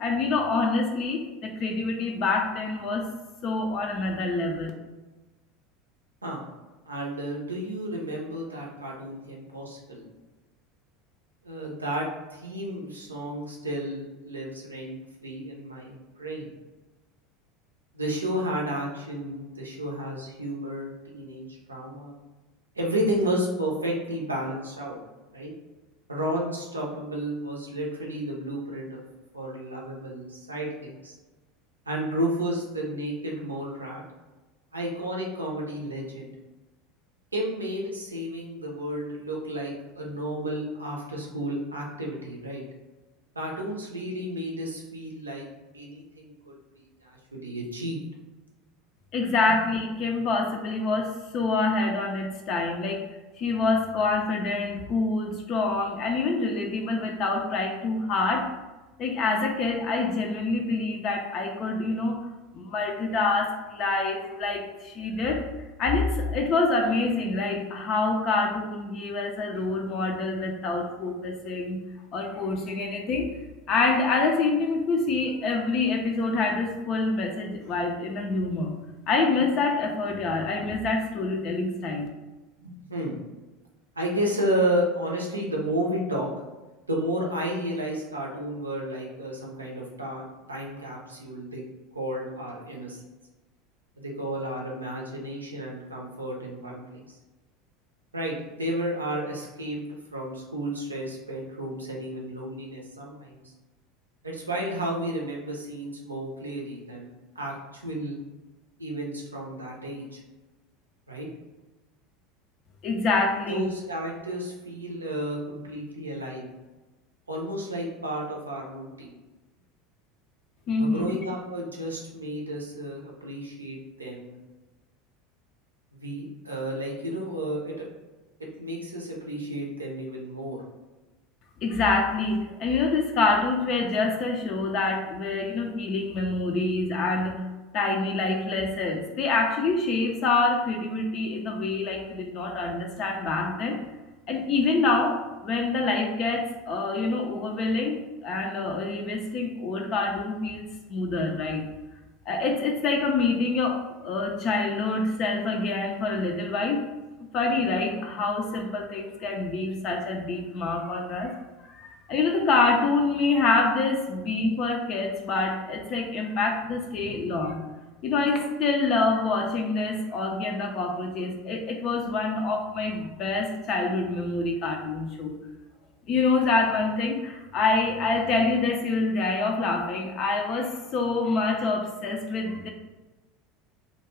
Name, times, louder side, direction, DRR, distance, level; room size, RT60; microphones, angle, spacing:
voice 1, 0.0-3.1 3.4-4.7 49.1-53.1 53.4-58.5 59.0-62.2 62.5-65.4 65.8-71.8 72.1-73.3 73.7-78.7 79.1-82.1 112.8-113.7 120.7-121.1 131.6-137.4 137.7-143.8 144.3-151.6 152.3-156.8 157.3-161.4 161.7-167.6 168.0-175.4 176.1-182.7, left 3 dB, 45° left, 2 dB, 0.4 m, -26 dB
voice 2, 6.8-10.1 11.4-16.5 17.9-22.1 22.7-25.0 25.3-25.5 26.1-29.0 29.3-31.2 31.9-34.0 34.7-36.3 37.3-42.6 43.3-45.4 45.7-48.0 49.5-49.6 82.6-83.2 84.0-86.3 86.9-91.6 91.9-93.0 94.0-97.2 98.1-103.4 104.2-107.1 107.4-108.2 108.8-110.2 111.1-111.3 113.5-116.4 117.3-119.2 120.8-124.3 125.9-127.9 128.4-130.6, right 1 dB, 85° right, -1 dB, 0.5 m, -32 dB
2.3 x 2.2 x 3.0 m, 1.2 s
figure-of-eight pair, 75°, 0 cm